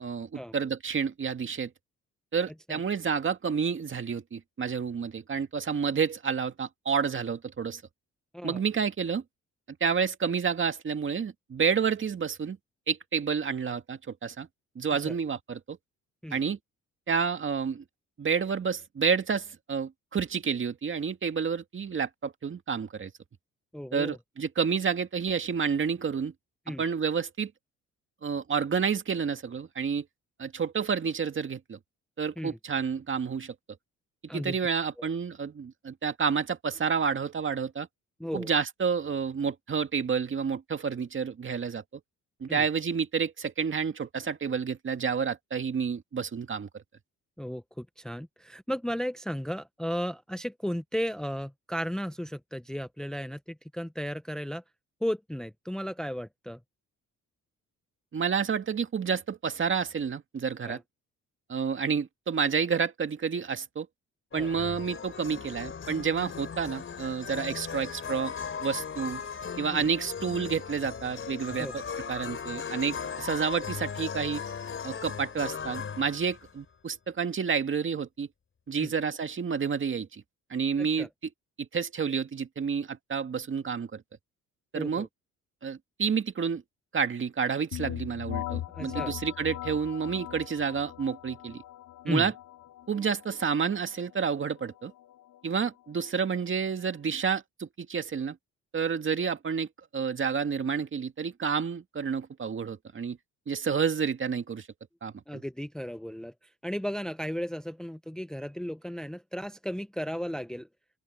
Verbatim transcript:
अ, हां. उत्तर-दक्षिण या दिशेत. तर अच्छा. त्यामुळे जागा कमी झाली होती माझ्या रूममध्ये. कारण तो असा मध्येच आला होता, ऑड झालं होतं थोडंसं. हां, मग हां. मी काय केलं, त्यावेळेस कमी जागा असल्यामुळे बेडवरतीच बसून एक टेबल आणला होता छोटासा, जो अजून अच्छा. मी वापरतो हं. आणि त्या अ, बेडवर बस बेडचाच अ, खुर्ची केली होती आणि टेबलवरती लॅपटॉप ठेवून काम करायचो मी. तर ओहो! म्हणजे कमी जागेतही अशी मांडणी करून हं. आपण व्यवस्थित अ, ऑर्गनाइज केलं ना सगळं आणि अ, छोटं फर्निचर जर घेतलं, तर हं. खूप छान काम होऊ शकतं. कितीतरी अगदी वेळा खरं. आपण अ, त्या कामाचा पसारा वाढवता-वाढवता हो. खूप जास्त अ, मोठं टेबल किंवा मोठं फर्निचर घ्यायला जातो. हं. त्याऐवजी मी तर एक सेकंड हँड छोटासा टेबल घेतला, ज्यावर आत्ताही मी बसून काम करतोय. हो, खूप छान. मग मला एक सांगा, अ, असे कोणते अ, कारणं असू शकतात, जे आपल्याला आहे ना, ते ठिकाण तयार करायला होत नाहीत? तुम्हाला काय वाटतं? मला असं वाटतं, की खूप जास्त पसारा असेल ना, जर घरात हां, अ, आणि तो माझ्याही घरात कधी-कधी असतो. पण हां. मग मी तो कमी केलाय. पण जेव्हा होता ना, अ, जरा एक्स्ट्रा-एक्स्ट्रा वस्तू किंवा अनेक स्टूल घेतले जातात वेगवेगळ्या हो. प प्रकारांचे. अनेक सजावटीसाठी काही अ, कपाटं असतात. माझी एक पुस्तकांची लायब्ररी होती, जी हं. जराशी अशी मध्ये-मध्ये यायची आणि मी अच्छा. ती इथेच ठेवली होती, जिथे मी आत्ता बसून काम करतोय. तर हो, मग हो. अ, ती मी तिकडून काढली, काढावीच लागली मला उलटं. मग ती अच्छा. दुसरीकडे ठेवून मग मी इकडची जागा मोकळी केली. हं. मुळात खूप जास्त सामान असेल तर अवघड पडतं किंवा दुसरं म्हणजे जर दिशा चुकीची असेल ना, तर जरी आपण एक अ, जागा निर्माण केली तरी काम करणं खूप अवघड होतं आणि म्हणजे सहजरित्या नाही करू शकत काम आपण. अगदी खरं बोललात. आणि बघा ना, काही वेळेस असं पण होतं, की घरातील लोकांना आहे ना, त्रास कमी करावा लागेल.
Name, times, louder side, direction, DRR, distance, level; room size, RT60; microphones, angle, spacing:
voice 1, 0.0-1.7 2.3-7.8 8.4-9.2 9.8-12.6 12.9-14.5 14.8-15.8 16.3-16.6 17.1-17.8 18.2-23.1 23.9-26.3 26.8-27.5 28.2-30.0 30.4-31.8 32.2-33.5 34.3-37.9 38.3-42.0 42.4-46.8 58.1-60.8 61.5-63.9 64.3-68.3 68.6-69.2 69.6-71.8 72.1-74.4 74.8-78.3 78.7-80.2 80.5-81.1 81.6-84.0 84.7-85.1 85.6-86.6 86.9-91.6 92.0-92.3 92.9-94.9 95.4-98.4 98.7-99.7 99.9-103.2 103.5-104.7 105.0-105.4, right 6 dB, 40° right, 2.1 m, -29 dB
voice 2, 23.7-24.2 26.7-26.8 32.4-32.6 34.3-34.6 35.0-35.1 38.2-38.5 42.5-42.7 47.4-54.6 55.0-56.6 60.6-60.8 64.3-64.5 69.7-69.9 71.6-71.7 78.8-78.9 80.8-81.1 84.7-85.1 88.7-89.1 92.1-92.3 105.3-106.3 106.6-110.7, equal, ahead, 0.8 m, -35 dB
sound 1, 64.3-76.6, left 6 dB, 45° left, 3.6 m, -38 dB
sound 2, 87.7-97.3, left 13 dB, 85° left, 5.9 m, -40 dB
open air
cardioid pair, 90°, 30 cm